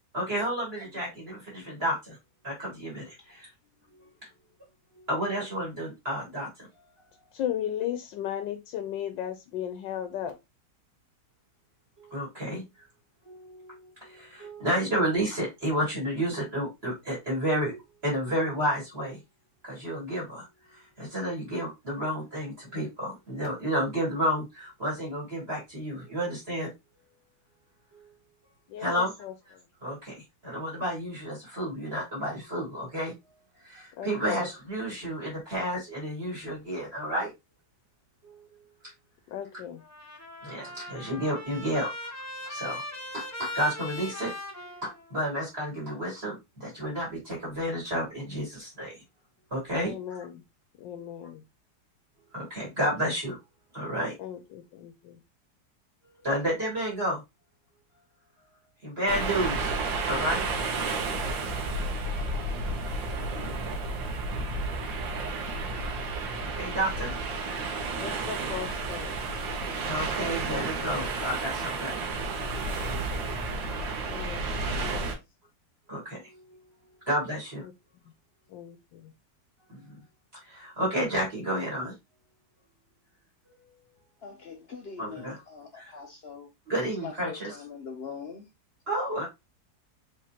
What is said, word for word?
Okay, hold on a minute, Jackie. Let me finish with Doctor. I'll come to you in a minute. Uh, what else you want to do, uh, Doctor? To release money to me that's being held up. Okay. Now he's going to release it. He wants you to use it in a very, in a very wise way, because you're a giver. Instead of you give the wrong thing to people, you know, you know, give the wrong ones, ain't going to give back to you. You understand? Yeah, hello? So okay. I don't want nobody to use you as a fool. You're not nobody's fool, okay? Okay. People have used you in the past and they use you again, all right? Okay. Yeah, because you give, you give. So, God's going to release it, but I'm asking God to give you wisdom that you will not be taken advantage of in Jesus' name, okay? Amen. Amen. Okay, God bless you, all right? Thank you, thank you. Now let that man go. He bad news, all right? Okay, doctor? Okay, there we go. Oh, that's okay. Okay. God bless you. Thank you. Mm-hmm. Okay, Jackie, go ahead on. Okay, good evening, okay. uh, Apostle. Good evening, Precious. In the room. Oh,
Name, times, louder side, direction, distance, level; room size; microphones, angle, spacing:
voice 1, 0.1-2.2 2.4-3.5 4.9-6.7 12.0-12.6 13.2-17.8 18.0-19.2 19.6-26.7 27.9-28.0 28.8-29.1 29.8-30.1 30.4-33.1 33.6-37.3 38.2-38.5 40.4-42.1 42.5-42.8 43.1-49.0 49.5-50.3 52.3-53.4 53.7-54.1 56.2-57.2 58.8-59.8 60.1-60.4 66.5-67.1 69.8-72.5 75.9-76.6 77.1-77.6 79.7-79.8 80.4-81.9 85.0-85.4 85.7-85.9 86.7-87.6 88.9-89.3, equal, 35° right, 2.5 m, -31 dB
voice 2, 7.3-10.4 28.7-28.9 29.2-29.3 34.0-34.4 39.3-39.8 49.8-50.4 50.8-51.4 54.2-55.2 68.0-69.2 74.0-74.5 74.8-75.1 77.6-77.7 78.5-79.1, left 10 dB, 85° left, 1.4 m, -36 dB
Trumpet, 39.8-45.4, left 1 dB, 15° left, 0.7 m, -40 dB
sound 1, 59.1-75.2, right 3 dB, 90° right, 1.7 m, -31 dB
voice 3, 84.2-86.5 86.8-88.5, left 6 dB, 60° left, 0.6 m, -42 dB
5.0 x 3.8 x 2.8 m
omnidirectional pair, 2.0 m